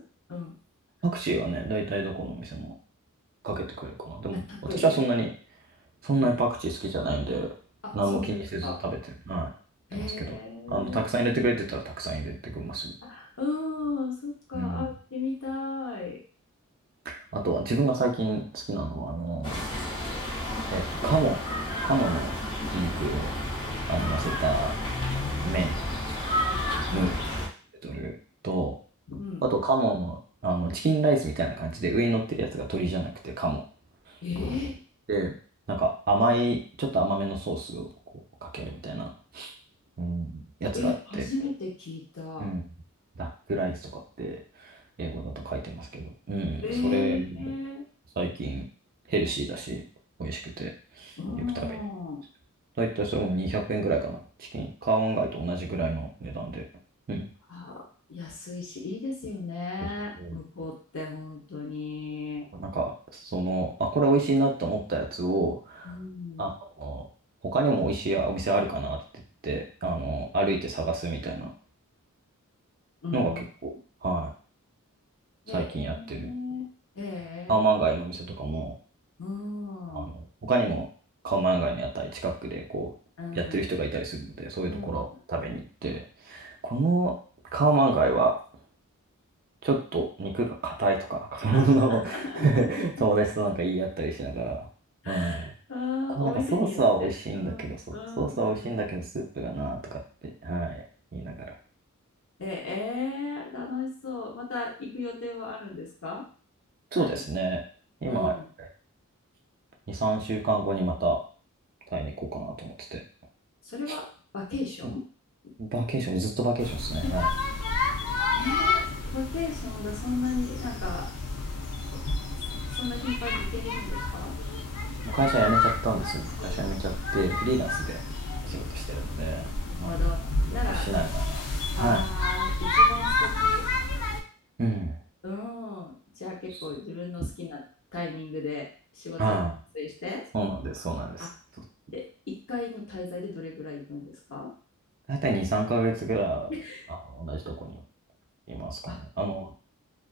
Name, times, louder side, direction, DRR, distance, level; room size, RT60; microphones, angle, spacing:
voice 1, 1.0-2.7 3.4-4.4 4.7-5.3 6.0-7.5 7.9-9.0 9.3-9.5 10.7-12.9 14.5-14.9 17.1-19.6 20.7-21.4 21.8-22.3 22.7-23.3 23.9-24.7 25.4-25.8 26.9-27.1 27.8-28.1 28.4-28.8 29.4-30.2 30.4-33.6 35.1-35.3 35.7-37.9 38.4-39.1 39.3-39.5 40.0-40.9 42.4-42.6 43.2-43.9 44.2-47.4 48.2-48.6 49.1-49.8 50.2-50.7 51.0-51.1 52.8-54.2 54.5-56.6 57.1-57.2 60.2-60.4 62.5-65.9 66.4-66.5 66.8-67.0 67.5-69.0 69.4-71.5 73.1-73.3 73.6-73.7 74.0-74.3 75.5-76.3 77.5-78.7 79.9-80.2 80.5-80.9 81.2-82.9 83.3-87.1 87.5-88.3 89.6-94.7 95.1-95.5 96.1-99.8 100.4-100.8 101.1-101.3 106.9-107.6 108.0-108.3 108.6-108.7 109.9-111.2 111.9-113.0 113.9-114.0 114.8-114.9 115.6-117.3 125.1-128.0 128.4-129.5 129.8-129.9 130.7-131.4 131.8-132.0 134.6-135.0 139.2-139.6 140.3-141.3 145.1-146.5 147.1-147.8 148.5-149.5, right 2 dB, 40° right, 1 dB, 0.4 m, -28 dB
voice 2, 4.3-5.0 6.2-6.4 7.8-8.3 8.6-8.8 9.9-11.0 13.0-16.2 24.0-24.2 26.9-27.2 29.1-29.4 34.2-34.8 40.7-42.5 46.6-47.9 51.2-52.2 57.5-57.8 58.1-62.5 65.8-66.5 73.0-73.4 75.5-76.7 76.9-77.8 79.2-80.1 83.2-83.6 84.6-84.9 85.4-85.6 91.5-93.1 95.0-97.1 97.4-98.9 102.4-106.3 106.9-107.2 108.1-108.5 113.6-114.1 114.3-115.1 115.4-115.5 117.0-117.2 118.3-121.1 121.9-122.0 122.7-124.3 125.2-125.3 126.4-126.5 129.4-130.9 131.7-133.6 135.2-135.9 136.2-137.6 137.9-138.7 138.9-139.4 139.7-140.3 141.2-141.3 141.9-144.5 146.5-146.9 148.9-149.0, left 4 dB, 60° left, -2 dB, 0.8 m, -35 dB
sound 1, 19.4-27.5, left 1 dB, 20° left, 0.5 m, -31 dB
sound 2, 116.6-134.2, left 3 dB, 80° left, 0.4 m, -29 dB
2.4 x 2.3 x 2.3 m, 0.40 s
head